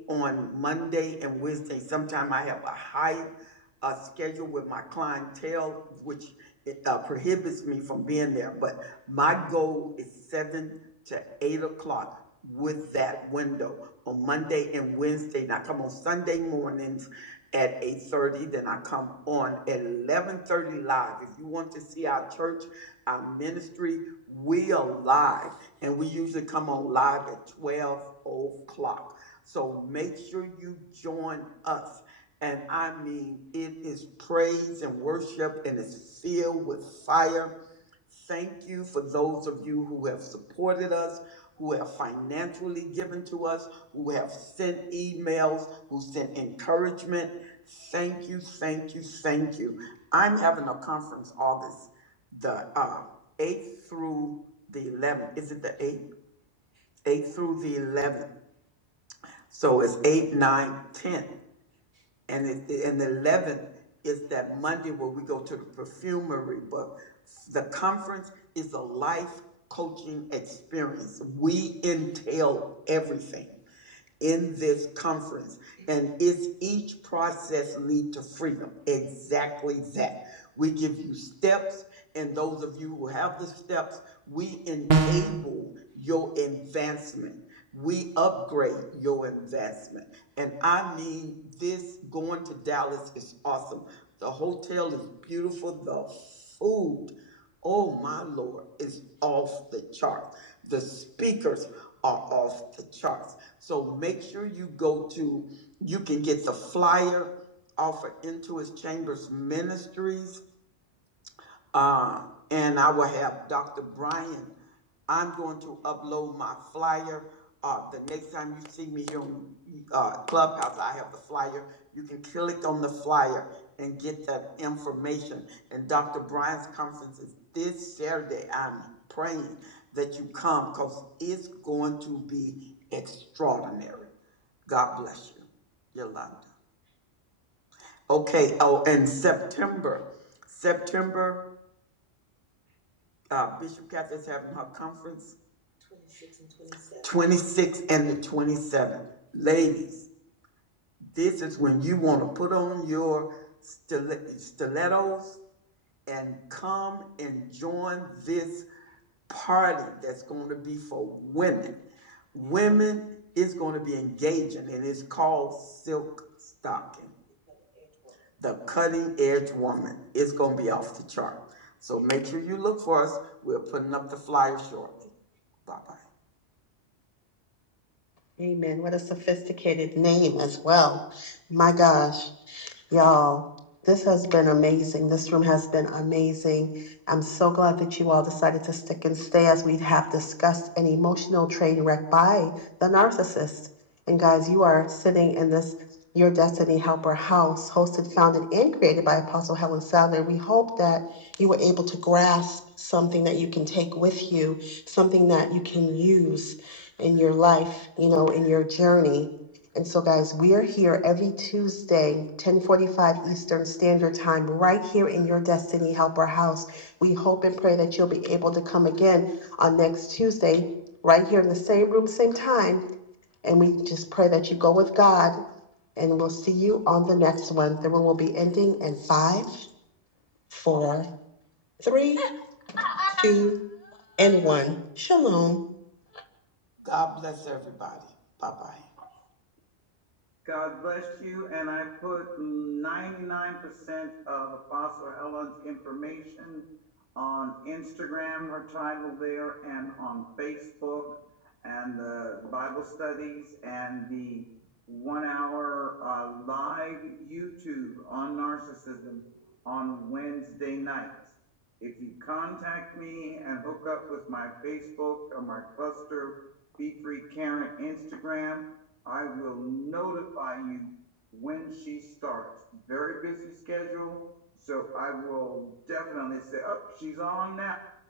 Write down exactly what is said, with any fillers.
on Monday and Wednesday. Sometime I have a high uh, schedule with my clientele, which it uh, prohibits me from being there. But my goal is seven to eight o'clock with that window on Monday and Wednesday. And I come on Sunday mornings at eight thirty. Then I come on at eleven thirty live. If you want to see our church, our ministry, we are live. And we usually come on live at twelve o'clock. So make sure you join us. And I mean, it is praise and worship, and it's filled with fire. Thank you for those of you who have supported us, who have financially given to us, who have sent emails, who sent encouragement. Thank you, thank you, thank you. I'm having a conference August the uh, eighth through the eleventh. Is it the eighth? eighth through the eleventh. So it's eight, nine, ten. And, it, and the eleventh is that Monday where we go to the perfumery. But the conference is a life coaching experience. We entail everything in this conference. And it's each process lead to freedom. Exactly that. We give you steps, and those of you who have the steps, we enable your advancement. We upgrade your investment. And I mean, this going to Dallas is awesome. The hotel is beautiful. The food, oh my Lord, is off the charts. The speakers are off the charts. So make sure you go to, you can get the flyer off of Into His Chambers Ministries. Uh, and I will have Doctor Brian. I'm going to upload my flyer. Uh, the next time you see me here on uh, Clubhouse, I have the flyer. You can click on the flyer and get that information. And Doctor Brian's conference is this Saturday. I'm praying that you come because it's going to be extraordinary. God bless you, Yolanda. Okay, oh, and September, September, uh, Bishop Kathy is having her conference. twenty-six and twenty-seven. twenty-six and the twenty-seventh. Ladies, this is when you want to put on your stilettos and come and join this party that's going to be for women. Women is going to be engaging, and it's called Silk Stocking. The Cutting Edge Woman is going to be off the chart. So make sure you look for us. We're putting up the flyer shortly. Bye-bye. Amen. What a sophisticated name as well. My gosh, y'all, this has been amazing. This room has been amazing. I'm so glad that you all decided to stick and stay as we have discussed an emotional train wreck by the narcissist. And guys, you are sitting in this Your Destiny Helper house, hosted, founded, and created by Apostle Helen Sadler. We hope that you were able to grasp something that you can take with you, something that you can use in your life, you know, in your journey. And so, guys, we are here every Tuesday, ten forty-five Eastern Standard Time, right here in Your Destiny Helper house. We hope and pray that you'll be able to come again on next Tuesday, right here in the same room, same time. And we just pray that you go with God. And we'll see you on the next one. The room will be ending in five, four, three, two, and one. Shalom. God bless everybody. Bye-bye. God bless you. And I put ninety-nine percent of Apostle Helen's information on Instagram, her title there, and on Facebook, and the Bible studies, and the one hour uh, live YouTube on narcissism on Wednesday nights. If you contact me and hook up with my Facebook or my Cluster Be Free Karen Instagram, I will notify you when she starts. Very busy schedule, so I will definitely say, oh, she's on now.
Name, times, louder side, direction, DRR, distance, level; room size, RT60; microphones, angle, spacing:
voice 1, 0.1-3.5 3.8-10.1 10.3-10.7 11.1-12.1 12.4-24.0 24.3-25.5 25.8-28.0 28.3-28.5 28.8-31.8 32.1-37.5 38.3-45.6 45.9-51.7 52.3-53.0 53.4-53.6 53.9-54.3 54.7-56.0 57.0-58.2 59.2-61.2 62.3-63.6 64.0-67.1 67.5-68.2 68.6-69.3 69.7-72.6 72.9-73.5 73.8-83.8 84.3-85.7 85.9-90.0 90.4-96.3 96.6-97.0 97.6-102.6 102.9-105.4 105.8-107.3 107.8-110.3 111.4-112.2 112.5-114.5 115.1-117.2 117.6-121.6 121.9-123.4 123.8-127.3 127.5-128.8 129.1-132.5 132.9-134.1 134.7-135.3 135.9-136.3 137.8-140.0 140.6-141.4 143.3-145.2 146.1-146.3 146.6-149.0 149.3-149.9 151.0-153.2 153.9-155.3 156.1-158.8 159.3-161.7 162.0-163.0 163.4-166.0 166.6-167.1 168.0-168.1 168.4-173.2 173.4-175.1 175.7-176.0 236.8-238.0 238.4-238.8, right 2 dB, 45° right, 6 dB, 2.3 m, -29 dB
sound 1, 84.9-85.4, right 4 dB, 60° right, 2.0 m, -22 dB
voice 2, 178.4-183.4 183.8-193.5 194.1-195.6 196.1-209.3 209.7-219.2 219.6-220.6 221.0-222.8 223.4-225.3 226.0-229.7 230.5-231.1 231.8-232.3 232.7-233.6 234.2-235.6, left 3 dB, 30° left, 8 dB, 1.8 m, -22 dB
voice 3, 240.4-246.6 247.2-251.1 251.6-254.4 254.9-261.1 261.8-266.3 266.8-268.6 269.0-270.9 271.3-274.2 274.6-277.7, right 3 dB, 85° right, -1 dB, 2.6 m, -35 dB
28.0 x 12.0 x 7.7 m, 0.78 s
omnidirectional pair, 1.2 m